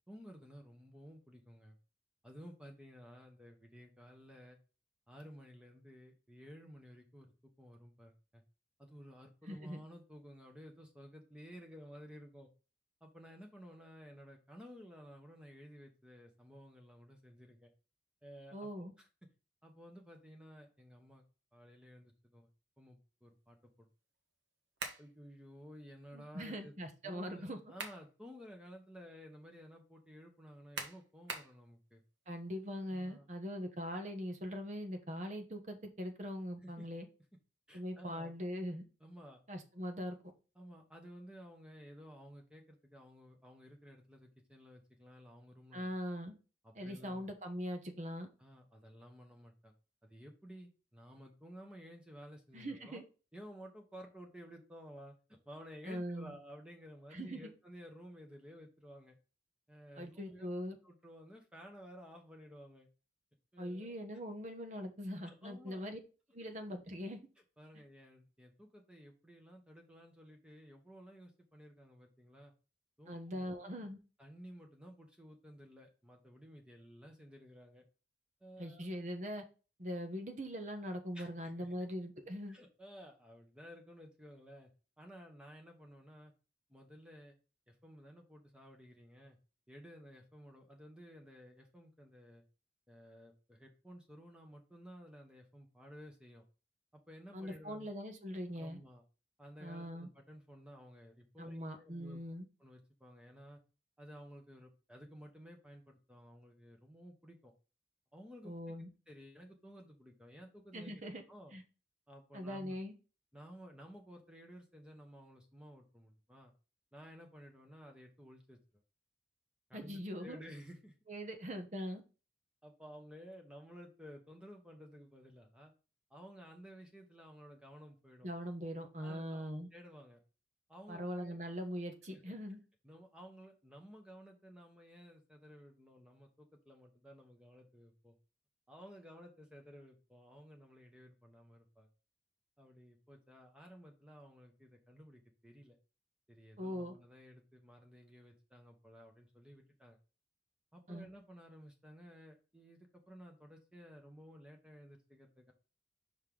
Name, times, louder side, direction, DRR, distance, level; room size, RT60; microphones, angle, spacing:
voice 1, 0.1-1.8 2.2-4.6 5.1-8.4 8.8-12.5 13.0-17.7 18.2-19.1 19.6-21.2 21.5-22.5 22.8-23.9 25.0-26.7 27.0-32.0 32.9-33.3 36.6-36.9 37.7-38.3 39.0-39.4 40.5-46.2 46.6-47.3 48.4-49.7 50.0-53.0 53.3-59.2 59.7-60.5 60.8-62.9 63.5-63.9 65.3-65.9 67.6-72.5 73.0-73.5 74.2-77.8 78.4-78.9 81.1-81.8 82.5-84.7 85.0-86.3 86.7-87.4 87.7-89.4 89.7-92.4 92.9-96.4 96.9-97.9 98.5-99.0 99.4-102.2 102.6-103.6 104.0-107.5 108.1-108.5 108.8-111.5 112.1-112.8 113.3-116.5 116.9-118.6 119.7-120.9 122.6-125.7 126.1-128.3 129.0-130.2 130.7-131.4 132.1-132.3 132.8-138.2 138.7-141.9 142.6-145.8 146.3-150.0 150.7-155.5, equal, 5° right, 2 dB, 1.1 m, -55 dB
voice 2, 9.4-9.8 18.5-18.9 26.1-27.6 32.3-37.0 37.7-38.8 39.5-40.2 45.7-46.3 46.7-48.3 52.5-53.0 55.9-56.3 57.1-57.5 60.0-60.8 63.6-66.0 66.3-67.2 67.7-67.8 73.1-74.0 78.6-79.4 79.8-82.6 97.3-98.8 99.6-100.1 101.4-102.4 108.4-108.9 110.7-111.2 111.5-111.6 112.3-112.9 119.7-120.4 121.1-122.0 128.2-129.7 130.9-132.6 146.6-146.9 150.9-151.1, equal, 40° right, 6 dB, 1.1 m, -41 dB
sound 1, 24.8-25.1 27.4-28.1 28.6-28.7 30.8-31.6, right 4 dB, 85° right, 1.4 m, -42 dB
5.3 x 5.0 x 3.9 m, 0.33 s
head